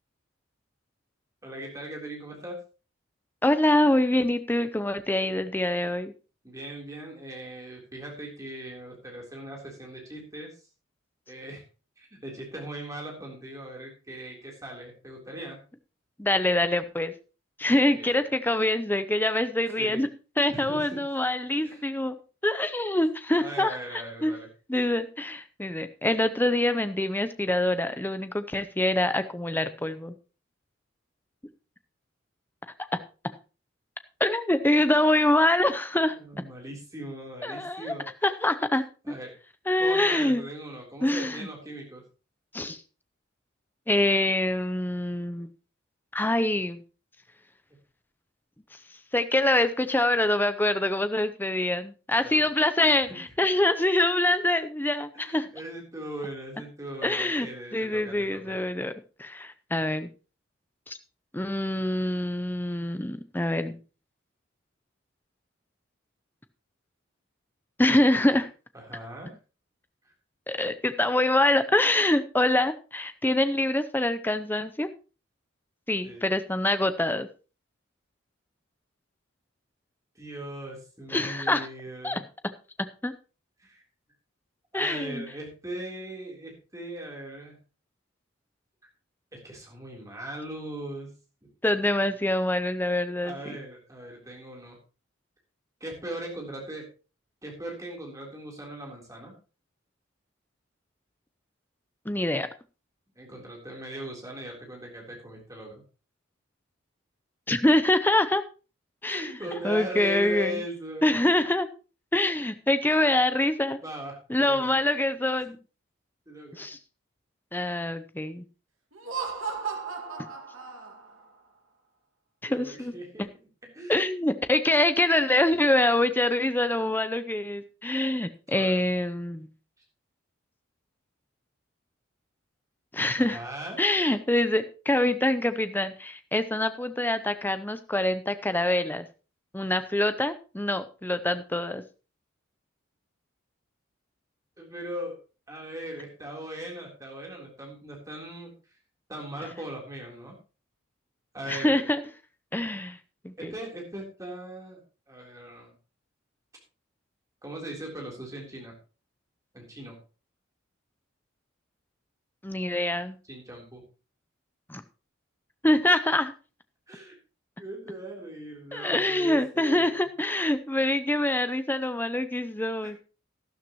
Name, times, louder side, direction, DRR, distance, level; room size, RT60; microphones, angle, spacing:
voice 1, 1.4-2.6 6.4-10.5 11.3-11.6 12.0-15.6 17.7-18.2 19.8-20.0 20.5-21.0 21.6-21.8 23.4-24.5 36.1-38.1 39.0-39.3 39.8-42.0 52.2-52.4 55.1-58.6 68.7-69.4 76.0-76.2 80.2-82.2 83.6-83.8 84.7-87.5 89.3-91.1 91.4-91.5 93.2-94.8 95.8-96.9 97.4-99.3 103.2-105.8 109.1-111.1 113.8-114.7 116.3-116.7 122.4-123.3 123.7-124.0 128.5-128.8 133.2-133.8 144.6-145.2 145.5-148.5 149.1-150.4 151.3-151.8 153.4-154.8 155.1-155.7 157.4-158.7 159.5-160.0 163.3-163.8 166.9-167.2 167.6-170.0 172.8-173.0, right 1 dB, 15° right, 0 dB, 3.7 m, -39 dB
voice 2, 3.4-6.1 16.2-17.1 17.6-20.1 20.4-22.2 22.4-24.3 24.7-30.2 34.2-36.2 37.4-37.9 38.2-39.1 39.7-40.4 41.0-41.5 42.5-42.8 43.9-45.5 46.1-46.8 49.1-55.5 57.0-58.9 59.2-60.1 60.9-61.0 61.3-63.8 67.8-68.5 70.5-74.9 75.9-77.3 81.1-81.7 82.0-82.2 83.0-83.1 84.7-85.2 91.6-93.5 102.0-102.5 107.5-108.4 109.0-110.6 111.0-111.7 112.1-113.8 114.3-115.6 116.5-116.8 117.5-118.4 120.2-120.3 122.4-122.9 123.9-129.5 132.9-133.4 133.8-139.1 139.5-141.8 151.5-152.0 152.5-153.0 153.2-153.5 162.4-163.2 164.7-164.8 165.6-166.3 168.7-173.0, left 1 dB, 10° left, 11 dB, 0.6 m, -25 dB
Laughter, 118.9-121.2, right 5 dB, 85° right, 2.1 m, -35 dB
12.5 x 12.5 x 3.1 m, 0.34 s
head